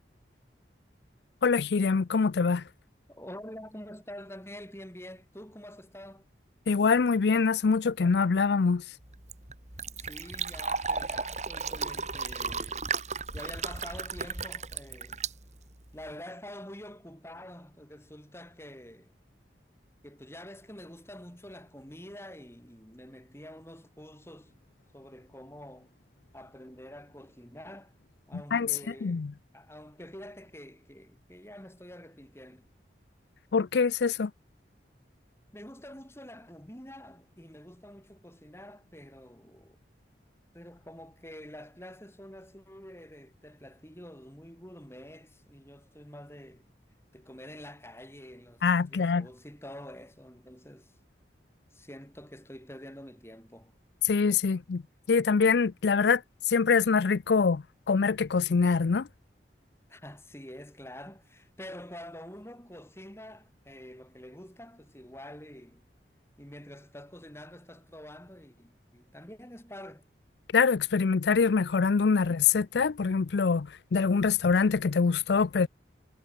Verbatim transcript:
Hola, Hiriam, ¿cómo te va? Hola, ¿cómo estás, Daniel? Bien, bien. ¿Tú cómo has estado? Igual, muy bien, hace mucho que no hablábamos. Sí, ya hace, híjole, este, ya había pasado tiempo. Eh, la verdad he estado muy ocupado. Pues resulta que, que pues ya ves que me gusta mucho la comida y, y me metí a unos cursos sobre cómo aprender a cocinar. Ah, ¿en serio? Aunque, aunque fíjate que, que, que ya me estoy arrepintiendo. ¿Por qué es eso? Me gusta mucho la comida y me gusta mucho cocinar, pero Pero como que las clases son así de, de- de platillos muy gourmets y yo estoy más de, de comer en la calle, en los Ah, street claro. foods y todo eso. Entonces siento que estoy perdiendo mi tiempo. Sí, sí. Sí, también, la verdad, siempre es más rico comer que cocinar, ¿no? Así es, claro. Pero cuando uno cocina eh, lo que le gusta, pues igual y, y mientras estás cocinando estás probando y, y también es padre. Claro, experimentar, ir mejorando una receta, por ejemplo, de algún restaurante que te gustó,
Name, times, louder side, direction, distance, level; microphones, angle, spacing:
voice 1, 1.4-2.6 6.7-8.8 28.5-28.7 29.0-29.3 33.5-34.3 48.6-49.2 54.0-54.8 55.1-56.2 56.5-59.0 70.5-75.7, left 5 dB, 70° left, 0.5 m, -24 dB
voice 2, 3.1-6.3 9.9-12.9 13.3-15.3 15.9-19.1 20.0-24.5 24.9-25.9 26.3-27.9 28.3-29.3 29.5-32.7 35.5-39.8 40.5-46.7 47.1-50.9 51.7-53.7 59.9-65.8 66.4-70.0, left 1 dB, 15° left, 5.8 m, -47 dB
Fill (with liquid), 9.0-16.1, right 5 dB, 40° right, 2.9 m, -35 dB
head